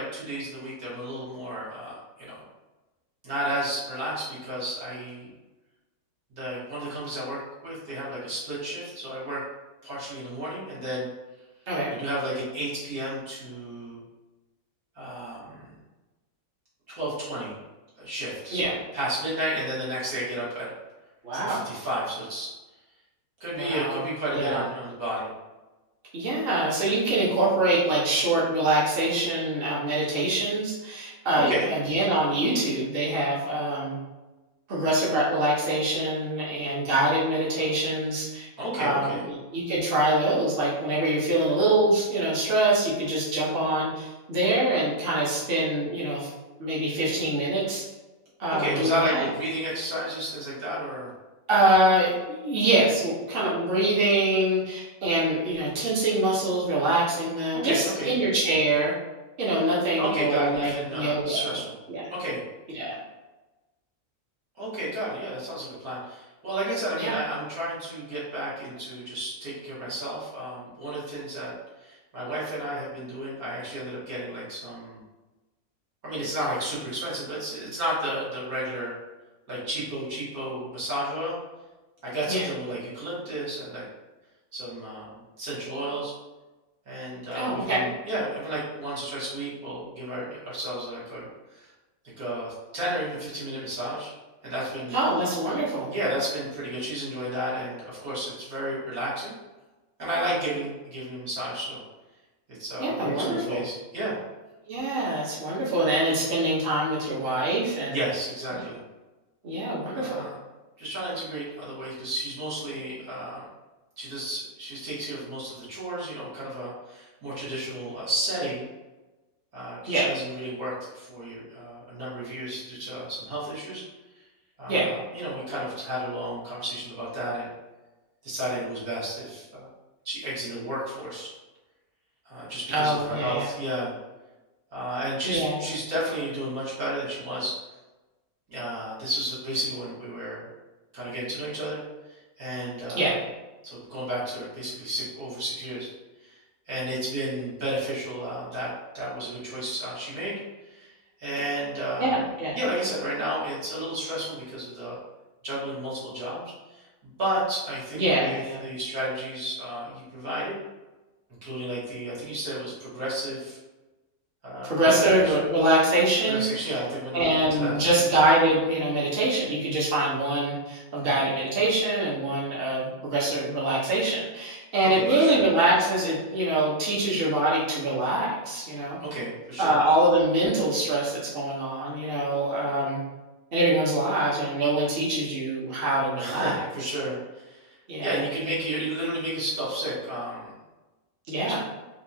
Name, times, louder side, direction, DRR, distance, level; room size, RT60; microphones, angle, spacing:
voice 1, 0.0-2.4 3.2-5.3 6.3-9.4 9.8-11.1 11.9-14.0 15.0-15.7 16.9-17.5 18.0-20.7 21.3-22.5 23.4-25.3 31.3-31.7 38.6-39.2 48.5-51.1 57.5-58.1 60.0-61.7 62.1-62.4 64.6-71.5 71.8-75.0 76.0-78.9 79.5-81.4 82.0-83.8 84.5-86.1 86.9-91.7 92.2-94.1 94.4-95.0 95.9-99.4 100.0-101.8 102.5-104.1 107.9-108.8 109.9-110.3 110.8-113.4 114.0-118.6 119.5-123.8 124.1-124.2 124.6-127.5 128.2-129.7 130.0-131.3 132.3-133.9 134.7-137.6 138.5-140.5 140.9-141.8 142.1-143.1 143.6-145.9 146.2-146.3 146.7-148.7 148.9-150.3 150.6-150.9 151.2-152.3 152.5-155.0 155.4-156.4 156.7-160.5 161.4-163.6 164.4-165.3 166.3-167.9 171.0-171.2 174.8-175.4 179.0-179.8 186.2-187.2 187.4-187.7 188.0-190.5 191.4-191.6, right 1 dB, 75° right, -9 dB, 2.1 m, -32 dB
voice 2, 21.2-21.6 23.5-24.0 24.3-24.6 26.1-34.0 34.7-38.5 38.8-46.3 46.6-47.8 48.4-49.3 51.5-58.9 59.4-61.4 61.9-62.0 62.7-63.0 66.9-67.1 82.3-82.5 87.3-87.8 94.9-95.9 102.8-103.6 104.7-108.0 109.4-110.2 119.9-120.1 124.7-124.9 132.7-133.5 135.2-135.6 142.9-143.2 152.0-152.6 158.0-158.6 164.6-166.8 167.1-179.0 179.6-183.0 183.5-186.9 187.9-188.2 191.3-191.6, right 1 dB, 45° right, -6 dB, 1.1 m, -24 dB
4.6 x 2.5 x 2.7 m, 1.1 s
omnidirectional pair, 1.5 m